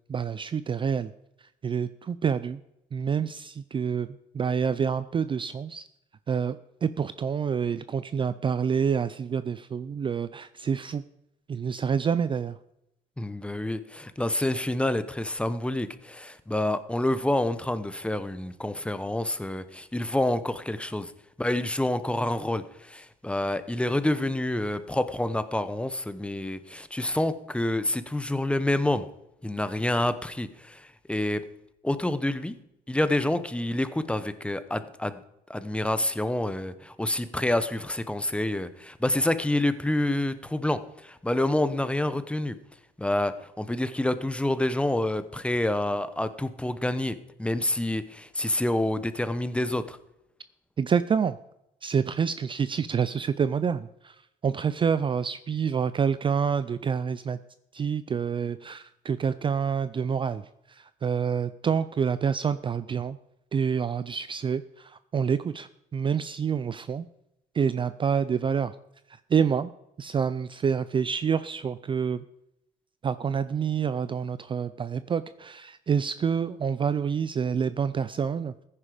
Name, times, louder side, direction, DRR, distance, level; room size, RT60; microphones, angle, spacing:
voice 1, 0.1-1.1 1.6-2.6 2.9-4.1 4.3-5.8 6.3-11.0 11.5-12.6 50.8-51.4 51.8-54.2 54.4-57.4 57.7-63.2 63.5-67.1 67.5-68.8 69.3-69.7 70.0-72.2 73.0-78.5, right 6 dB, 30° right, 14 dB, 0.4 m, -27 dB
voice 2, 13.2-21.1 21.4-29.0 29.4-31.4 31.8-32.6 32.9-35.2 35.5-42.6 43.0-50.0, left 1 dB, 5° left, 12 dB, 0.9 m, -28 dB
15.0 x 10.0 x 5.1 m, 0.83 s
cardioid pair, 110°, 17 cm